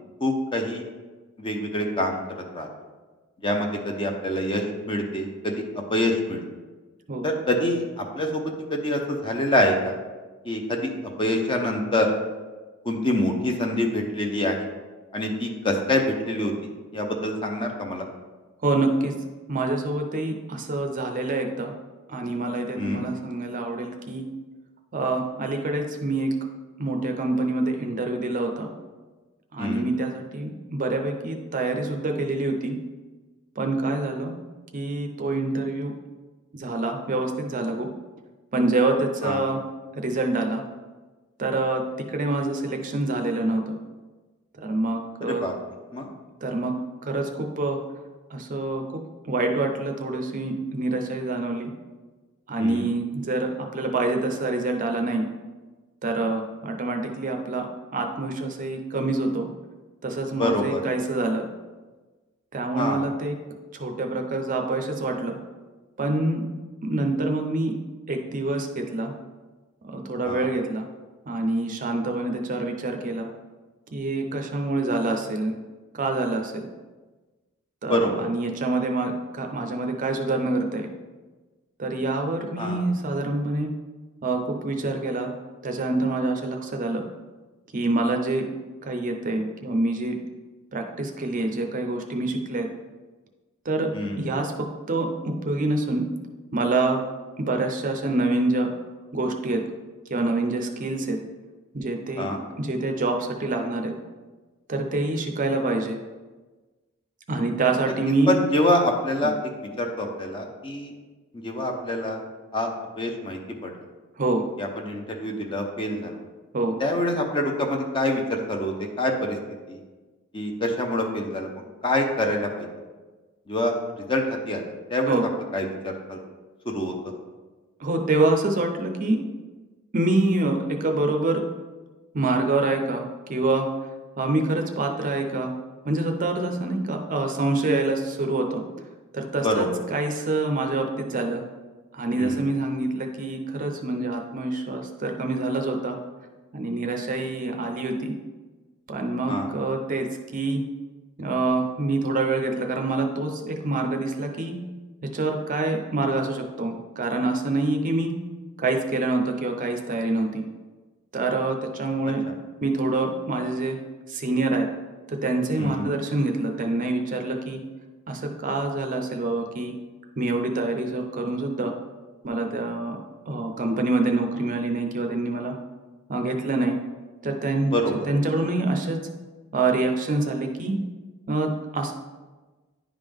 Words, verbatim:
खूप काही वेगवेगळे काम करत राहतो. ज्यामध्ये कधी आपल्याला यश मिळते, कधी अपयश मिळते. हो. तर कधी आपल्यासोबतही कधी असं झालेलं आहे का, की एखादी अपयशानंतर कोणती मोठी संधी भेटलेली आहे आणि ती कसं काय भेटलेली होती, याबद्दल सांगणार का मला? हो, नक्कीच. माझ्यासोबतही असं झालेलं आहे एकदा आणि मला इथे हं. तुम्हाला सांगायला आवडेल, की अ, अलीकडेच मी एक मोठ्या कंपनीमध्ये इंटरव्ह्यू दिला होता आणि हं. मी त्यासाठी बऱ्यापैकी तयारीसुद्धा केलेली होती. पण काय झालं, की तो इंटरव्ह्यू झाला, व्यवस्थित झाला खूप. पण जेव्हा हां. त्याचा रिझल्ट आला, तर अ, तिकडे माझं सिलेक्शन झालेलं नव्हतं. तर मग अरे अ, बापरे! मग? तर मग खरंच खूप अ, असं खूप वाईट वाटलं, थोडीशी निराशाही जाणवली हं. आणि जर आपल्याला पाहिजे तसा रिझल्ट आला नाही, तर अ, ऑटोमॅटिकली आपला आत्मविश्वासही कमीच होतो. तसंच माझंही बरोबर. काहीसं झालं. त्यामुळे मला हां. ते एक छोट्या प्रकारचं अपयशच वाटलं. पण नंतर मग मी एक दिवस घेतला, अ, थोडा वेळ हां. घेतला आणि शांतपणे त्याच्यावर विचार केला, की हे कशामुळे झालं असेल? का झालं असेल? तर बरोबर. आणि याच्यामध्ये मा का माझ्यामध्ये काय सुधारणा करता येईल? तर यावर हां. मी साधारणपणे अ, खूप विचार केला. त्याच्यानंतर माझ्या अशा लक्षात आलं, की मला जे काही येतंय किंवा मी जी प्रॅक्टिस केली आहे, जे काही गोष्टी मी शिकल्या आहेत, तर हं. ह्याच फक्त उपयोगी नसून मला बऱ्याचशा अशा नवीन ज्या गोष्टी आहेत किंवा नवीन ज्या स्किल्स आहेत, जे ते हां. जे त्या जॉबसाठी लागणार आहेत, तर तेही शिकायला पाहिजे आणि त्यासाठी नक्कीच. मी पण जेव्हा आपल्याला एक विचारतो आपल्याला, की जेव्हा आपल्याला हा अपयश माहिती पडला, हो, की आपण इंटरव्ह्यू दिला, फेल झालो. हो. त्यावेळेस आपल्या डोक्यामध्ये काय विचार चालू होते? काय परिस्थिती? की कशामुळं फेल झालं? मग काय करायला पाहिजे? जेव्हा रिझल्ट हाती आला, त्यावेळेस हो. आपलं काय विचार चालू सुरू होतं? हो, तेव्हा असंच वाटलं, की मी अ, एका बरोबर मार्गावर आहे का? किंवा अ, मी खरंच पात्र आहे का? म्हणजे स्वतःवरच असं नाही का अ, संशय यायला सुरू होतो. तर तसंच बरोबर. काहीसं माझ्या बाबतीत झालं आणि जसं हं. मी सांगितलं, की खरंच म्हणजे आत्मविश्वास तर कमी झालाच होता आणि निराशाही आली होती. पण हां. मग अ, तेच की अ, मी थोडा वेळ घेतला कारण मला तोच एक मार्ग दिसला, की ह्याच्यावर काय मार्ग असू शकतो. कारण असं नाहीये, की मी काहीच केलं नव्हतं किंवा काहीच तयारी नव्हती. तर अ, त्याच्यामुळे अच्छा. मी थोडं माझे जे सीनियर आहेत, तर त्यांचंही हं. मार्गदर्शन घेतलं. त्यांनाही विचारलं, की असं का झालं असेल बाबा, की मी एवढी तयारी स करून सुद्धा मला त्या अ, कंपनीमध्ये नोकरी मिळाली नाही किंवा त्यांनी मला अ, घेतलं नाही. तर त्यांच्या बरोबर. त्यांच्याकडूनही असेच अ, रिएक्शन्स आले, की अ, असं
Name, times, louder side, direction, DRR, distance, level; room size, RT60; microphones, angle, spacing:
voice 1, 0.2-0.9 1.4-2.2 2.5-2.7 3.4-6.4 7.2-10.0 10.4-12.1 12.8-14.7 15.1-16.5 16.9-18.1 22.8-23.0 29.6-29.9 39.2-39.4 45.2-45.5 45.9-46.1 52.6-52.9 60.4-60.8 62.7-63.1 70.2-70.5 77.9-78.2 82.6-82.8 93.9-94.2 102.2-102.4 107.8-107.9 108.3-109.4 109.6-110.9 111.3-112.2 112.5-112.7 113.0-113.8 114.6-116.2 116.8-119.4 119.7-119.8 120.3-121.5 121.8-122.7 123.5-125.2 125.5-126.2 126.6-127.1 139.4-139.8 142.2-142.5 149.3-149.5 165.6-165.9 177.7-178.1, left 1 dB, 25° left, 2 dB, 0.7 m, -26 dB
voice 2, 18.6-19.1 19.5-21.7 22.1-24.2 24.9-26.3 26.8-28.7 29.5-32.8 33.6-34.4 34.7-35.9 36.5-37.9 38.5-39.6 40.0-40.6 41.4-41.8 42.1-43.7 44.6-45.5 46.4-46.7 47.0-47.8 48.3-51.7 52.5-55.3 56.0-59.5 60.0-61.4 62.5-63.4 63.7-65.4 66.0-66.4 66.8-67.8 68.1-69.1 69.8-70.9 71.3-73.3 73.9-75.5 75.9-76.7 77.8-80.9 81.8-83.7 84.2-85.3 85.6-87.0 87.7-88.4 88.8-90.2 90.7-92.7 93.7-93.9 94.2-94.5 94.9-96.1 96.5-97.0 97.4-98.7 99.1-99.6 100.1-101.2 101.7-102.3 102.6-103.9 104.7-106.0 107.3-108.3 109.2-109.4 114.2-114.4 116.5-116.8 125.1-125.3 127.8-129.2 129.9-131.4 132.1-133.7 134.2-135.5 135.8-138.6 139.1-141.4 141.9-146.0 146.5-148.1 148.9-150.1 150.3-150.6 151.2-154.6 155.1-158.1 158.6-160.4 161.1-162.2 162.6-163.8 164.1-164.7 165.1-167.6 168.1-169.7 170.2-171.7 172.2-173.0 173.3-175.5 176.1-176.8 177.2-177.7 178.0-179.0 179.5-180.8 181.3-181.9, right 2 dB, 40° right, 3 dB, 0.6 m, -26 dB
10.0 x 3.6 x 3.5 m, 1.3 s
head